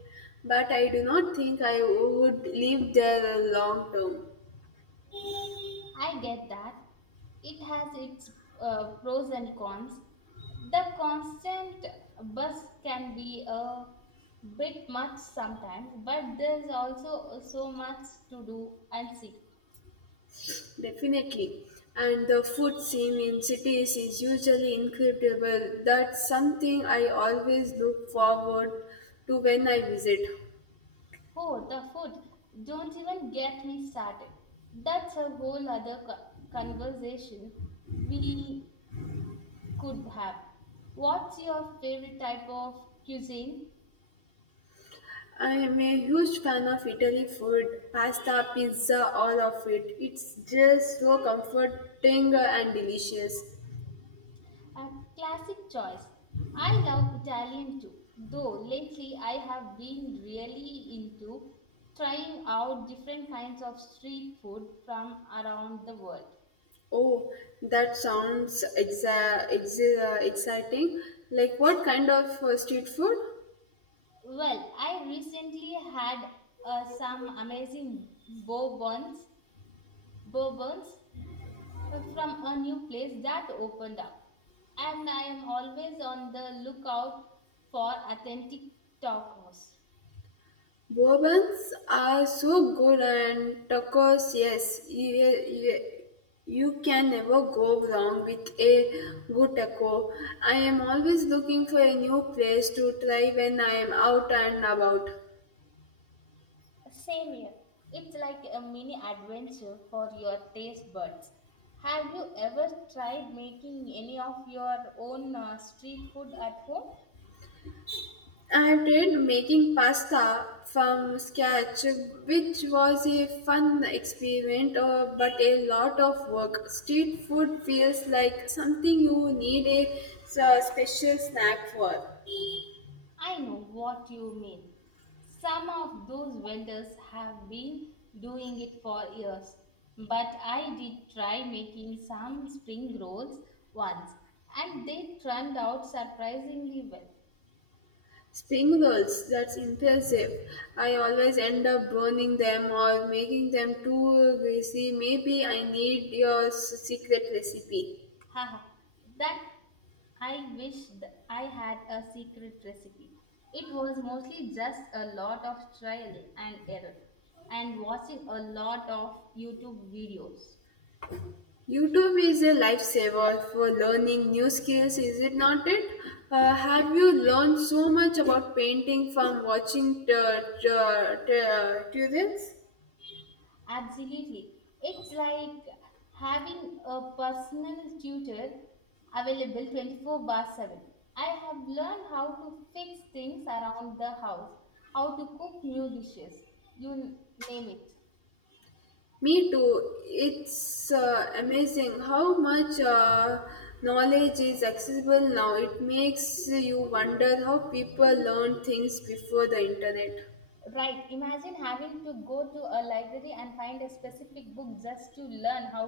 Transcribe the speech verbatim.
but I do not think I would live there long term. I get that. It has its uh, pros and cons. The constant buzz can be a bit much sometimes, but there's also so much to do and see. Definitely. And the food scene in cities is usually incredible. That's something I always look forward to when I visit. Oh, the food. Don't even get me started. That's a whole other co- conversation we could have. What's your favorite type of cuisine? I am a huge fan of Italy food, pasta, pizza, all of it. It's just so comforting and delicious. A classic choice. I love Italian too, though lately I have been really into trying out different kinds of street food from around the world. Oh, that sounds exa- exa- exciting. Like what kind of uh, street food? Well, I recently had uh, some amazing bourbons, bourbons from a new place that opened up, and I am always on the lookout for authentic tacos. Bourbons are so good and tacos, yes, you, you, you can never go wrong with a good taco. I am always looking for a new place to try when I am out and about. Same here. It's like a mini adventure for your taste buds. Have you ever tried making any of your own uh, street food at home? I have tried making pasta from scratch, which was a fun experiment uh, but a lot of work. Street food feels like something you need a s- special snack for. I know what you mean. Some of those vendors have been doing it for years, but I did try making some spring rolls once and they turned out surprisingly well. Spring rolls, that's impressive. I always end up burning them or making them too greasy. Maybe I need your s- secret recipe. Haha, that I wish that I had a secret recipe. It was mostly just a lot of trial and error and watching a lot of YouTube videos. YouTube is a lifesaver for learning new skills, is it not it? Uh, have you learned so much about painting from watching t- t- t- uh, tutorials? Absolutely. It's like having a personal tutor available twenty-four bar seven. I have learned how to fix things around the house, how to cook new dishes, you n- name it. Me too. It's uh, amazing how much uh, knowledge is accessible now. It makes you wonder how people learn things before the internet. Right. Imagine having to go to a library and find a specific book just to learn how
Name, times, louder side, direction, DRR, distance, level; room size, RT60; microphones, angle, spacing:
voice 1, 0.1-4.2 5.1-5.9 10.4-10.5 20.3-21.5 22.0-30.3 37.9-38.3 38.9-39.8 45.0-47.7 47.9-50.1 50.4-51.7 52.0-53.4 53.7-53.8 56.3-57.0 58.3-58.4 66.9-73.2 76.6-76.7 81.2-82.2 90.9-95.8 96.5-105.1 107.9-108.0 117.9-118.2 118.5-120.5 120.7-132.0 132.3-133.0 148.5-157.9 171.1-171.3 171.7-182.3 183.0-183.2 199.2-210.2, left 3 dB, 45° left, 2 dB, 2.1 m, -26 dB
voice 2, 5.9-6.8 7.4-10.0 10.6-13.9 14.4-19.4 31.4-32.2 32.5-34.3 34.7-36.2 36.5-37.6 37.9-38.6 39.8-40.5 41.0-42.8 43.0-43.6 54.7-56.1 56.5-61.4 62.0-66.2 74.2-76.3 76.6-79.1 80.2-80.9 81.9-84.2 84.8-87.2 87.7-88.7 89.0-89.7 106.9-107.5 107.9-111.2 111.8-116.9 133.2-134.6 135.4-137.8 138.1-139.5 140.0-143.3 143.7-144.1 144.5-147.1 158.3-158.7 159.0-159.5 160.2-163.1 163.5-166.9 167.5-170.5 183.7-184.5 184.8-188.5 189.1-190.8 191.2-194.5 194.9-196.3 196.8-197.8 210.6-215.8, left 1 dB, 5° left, 2 dB, 4.0 m, -36 dB
21.5 x 19.0 x 9.7 m, 0.72 s
omnidirectional pair, 1.4 m